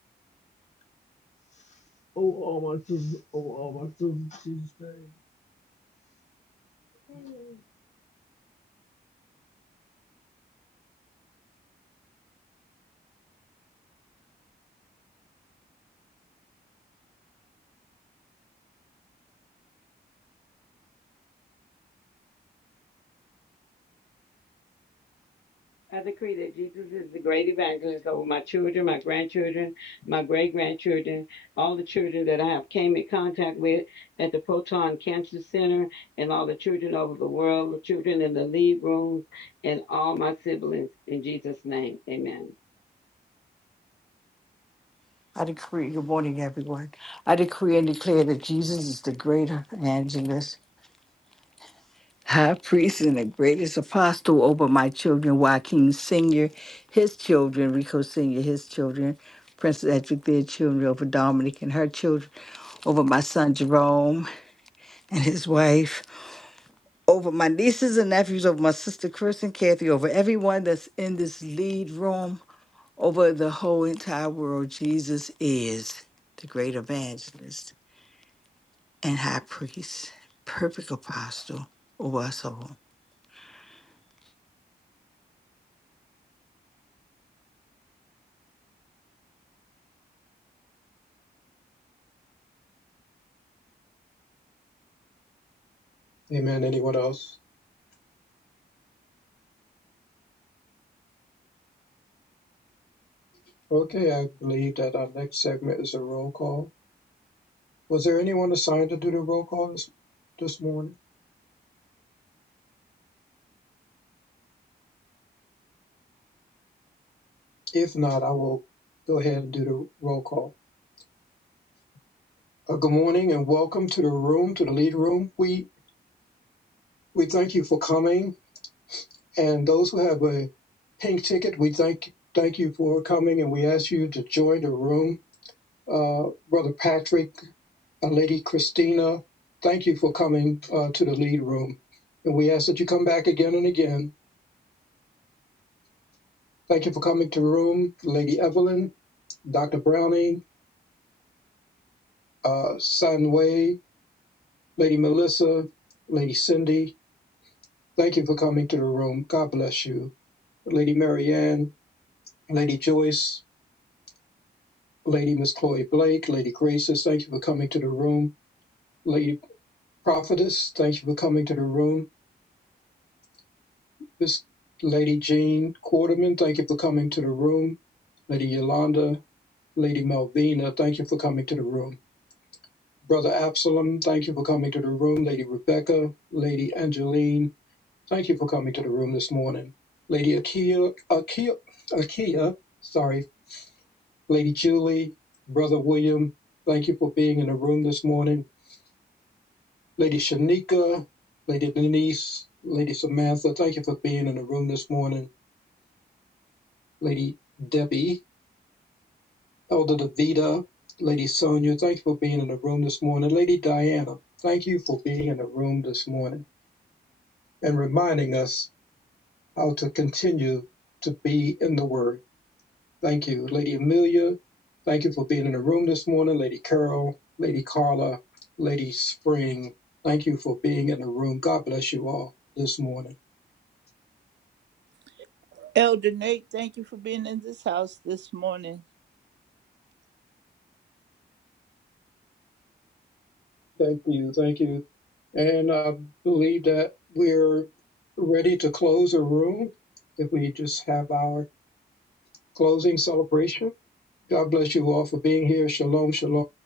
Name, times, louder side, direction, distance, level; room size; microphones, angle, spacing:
voice 1, 2.2-5.1 7.1-7.6, left 3 dB, 40° left, 1.1 m, -31 dB
voice 2, 25.9-42.5, left 5 dB, 80° left, 0.6 m, -27 dB
voice 3, 45.4-50.6 52.3-64.4 64.8-66.5 67.1-72.4 73.0-76.0 76.4-77.6 79.0-80.2 80.5-81.6 82.0-82.7 83.4-83.6, left 1 dB, ahead, 0.3 m, -24 dB
voice 4, 96.3-97.3 103.7-106.7 107.9-109.8 110.4-110.9 117.7-118.6 119.1-120.5 122.7-125.7 127.1-128.3 128.9-129.0 129.3-130.5 131.0-132.1 132.3-135.2 135.9-137.5 138.0-139.2 139.6-141.7 142.2-144.1 146.7-148.9 149.4-150.4 152.4-153.8 154.8-155.7 156.1-156.9 158.0-160.1 160.7-161.7 162.5-163.4 165.0-168.3 169.0-169.4 170.0-172.1 174.2-174.4 174.8-177.7 178.3-179.2 179.8-181.9 183.1-187.5 188.1-189.7 190.1-191.6 191.9-192.5 192.8-193.2 193.5-193.6 194.3-195.1 195.5-196.3 196.7-198.4 200.0-201.0 201.5-205.3 207.0-207.3 207.6-208.2 209.7-210.6 211.0-214.2 214.4-216.4 217.6-218.6 219.6-220.6 221.0-222.2 223.0-224.3 224.9-227.1 227.4-228.2 228.6-229.7 230.0-232.3 232.6-233.1 243.8-244.8 245.3-247.7 248.2-249.7 250.2-251.4 252.6-253.7 254.3-256.4, left 2 dB, 65° left, 1.8 m, -23 dB
voice 5, 235.6-238.8, right 11 dB, 85° right, 0.4 m, -27 dB
4.4 x 2.0 x 2.7 m
cardioid pair, 80°, 18 cm